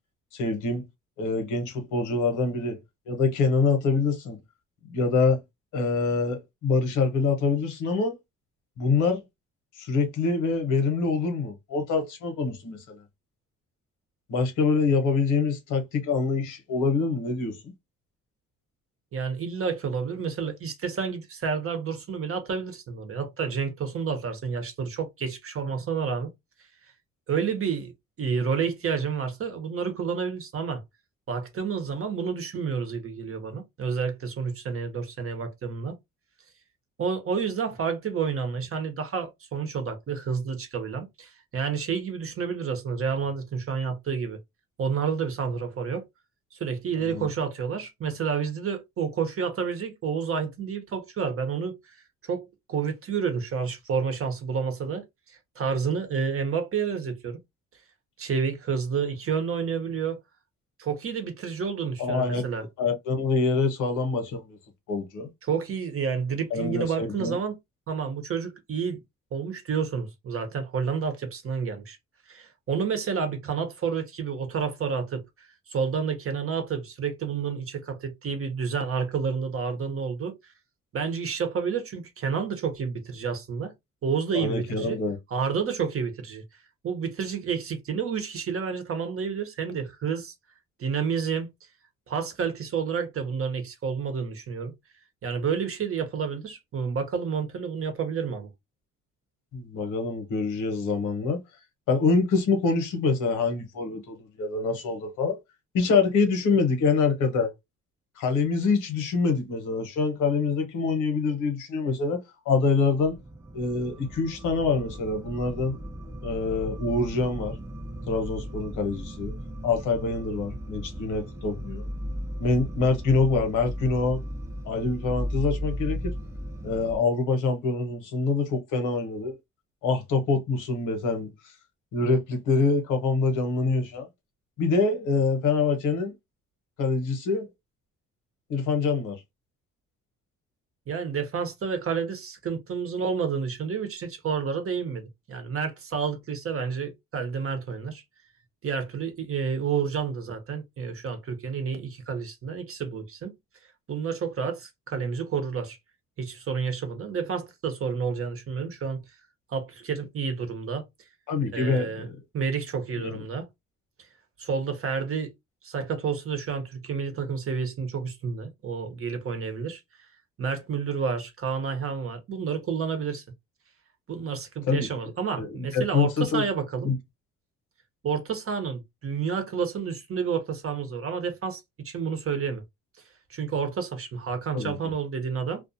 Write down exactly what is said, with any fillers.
Sevdiğim, eee, genç futbolculardan biri ya da Kenan'ı atabilirsin ya da, eee, Barış Alper'i atabilirsin ama bunlar sürekli ve verimli olur mu? O tartışma konusu mesela. Başka böyle yapabileceğimiz taktik, anlayış olabilir mi? Ne diyorsun? Yani illaki olabilir. Mesela istesen gidip Serdar Dursun'u bile atabilirsin oraya. Hatta Cenk Tosun'u da atarsın yaşları çok geçmiş olmasına rağmen. Öyle bir, iii, role ihtiyacın varsa bunları kullanabilirsin ama baktığımız zaman bunu düşünmüyoruz gibi geliyor bana. Özellikle son üç seneye, dört seneye baktığımda. O o yüzden farklı bir oyun anlayışı, hani, daha sonuç odaklı, hızlı çıkabilen, yani, şey gibi düşünebiliriz aslında Real Madrid'in şu an yaptığı gibi. Onlarda da bir santrafor yok. Sürekli ileri Anladım. koşu atıyorlar. Mesela bizde de o koşuyu atabilecek Oğuz Aydın diye bir topçu var. Ben onu çok kuvvetli görüyorum şu an şu forma şansı bulamasa da. Tarzını, eee, Mbappe'ye benzetiyorum. Çevik, hızlı, iki yönlü oynayabiliyor. Çok iyi de bitirici olduğunu Ama düşünüyorum ayak mesela. ayaklarını yere sağlam basan bir futbolcu. Çok iyi, yani Benim de driblingine baktığınız sevdiğim. zaman tamam bu çocuk iyi olmuş diyorsunuz. Zaten Hollanda altyapısından gelmiş. Onu mesela bir kanat forvet gibi o taraflara atıp soldan da Kenan'a atıp sürekli bunların içe kat ettiği bir düzen arkalarında da Arda'nın olduğu bence iş yapabilir. Çünkü Kenan da çok iyi bir bitirici aslında. Oğuz da iyi bir Aynen Kenan bitirici. da. Arda da çok iyi bitirici. Bu bitiricilik eksikliğini bu üç kişiyle bence tamamlayabiliriz. Hem de hız, dinamizm, pas kalitesi olarak da bunların eksik olmadığını düşünüyorum. Yani böyle bir şey de yapılabilir. Bakalım Montella bunu yapabilir mi ama? Bakalım göreceğiz zamanla. Ben ön kısmı konuştuk mesela hangi forvet olur ya da nasıl olur falan. Hiç arkayı düşünmedik en arkada. Kalemizi hiç düşünmedik mesela. Şu an kalemizde kim oynayabilir diye düşünüyorum mesela. Adaylardan iki üç tane var mesela. Bunlardan e, Uğurcan var. Trabzonspor'un kalecisi. Altay Bayındır var. Manchester United'da oynuyor. Men- Mert Günok var. Mert Günok'a ayrı bir parantez açmak gerekir. E, Avrupa Şampiyonası'nda da çok fena oynadı. Ahtapot musun be sen? Replikleri kafamda canlanıyor şu an. Bir de e, Fenerbahçe'nin kalecisi İrfan Can var. Yani defansta ve kalede sıkıntımızın olmadığını düşündüğüm için hiç oralara değinmedim. Yani Mert sağlıklıysa bence kalede Mert oynar. Diğer türlü e, Uğurcan da zaten e, şu an Türkiye'nin en iyi iki kalecisinden ikisi bu isim. Bunlar çok rahat kalemizi korurlar. Hiçbir sorun yaşamadan. Defansta da sorun olacağını düşünmüyorum. Şu an Abdülkerim iyi durumda. Tabii ki ve E, Merih çok iyi durumda. Solda Ferdi sakat olsa da şu an Türkiye milli takım seviyesinin çok üstünde. O gelip oynayabilir. Mert Müldür var, Kaan Ayhan var. Bunları kullanabilirsin. Bunlar sıkıntı tabii yaşamaz. Ama mesela defansta orta sahaya çok bakalım. Orta sahanın dünya klasının üstünde bir orta sahamız var. Ama defans için bunu söyleyemem. Çünkü orta saha şimdi Hakan Tabii ki. Çalhanoğlu dediğin adam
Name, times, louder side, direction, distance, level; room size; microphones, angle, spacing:
voice 1, 0.3-0.8 1.2-2.8 3.1-4.4 4.8-5.4 5.7-8.2 8.8-9.2 9.8-13.0 14.3-17.6 47.0-47.3 62.0-62.4 62.8-64.6 64.9-65.3 66.5-67.4 84.3-85.2 99.5-101.4 101.9-105.4 105.7-107.5 108.2-112.2 112.5-113.2 113.5-115.8 116.2-117.6 118.1-119.4 119.6-121.8 122.4-124.2 124.7-126.1 126.6-129.4 129.8-131.3 131.9-134.1 134.6-136.1 136.8-137.5 138.5-139.2 161.3-162.2 163.0-163.2 174.7-174.9 175.4-176.4 176.8-177.0 184.5-184.8, left 4 dB, 85° left, 1.0 m, -25 dB
voice 2, 19.1-26.3 27.3-27.9 28.2-30.8 31.3-36.0 37.0-44.4 44.8-46.0 46.5-52.0 52.2-55.0 55.3-57.4 58.2-60.2 60.8-62.7 65.4-67.6 67.9-69.0 69.3-72.0 72.3-80.3 80.9-83.7 84.0-85.0 85.3-86.4 86.8-90.3 90.8-91.5 92.1-94.7 95.2-98.5 140.9-148.0 148.6-153.3 153.9-155.8 156.2-159.0 159.5-160.8 161.5-162.1 162.3-163.5 164.4-165.3 165.6-169.8 170.4-173.2 174.1-176.9 178.0-182.6 183.3-185.6, right 6 dB, 45° right, 0.8 m, -30 dB
sound 1, 112.9-127.0, equal, 10° right, 0.6 m, -36 dB
2.4 x 2.3 x 2.6 m
cardioid pair, 90°, 30 cm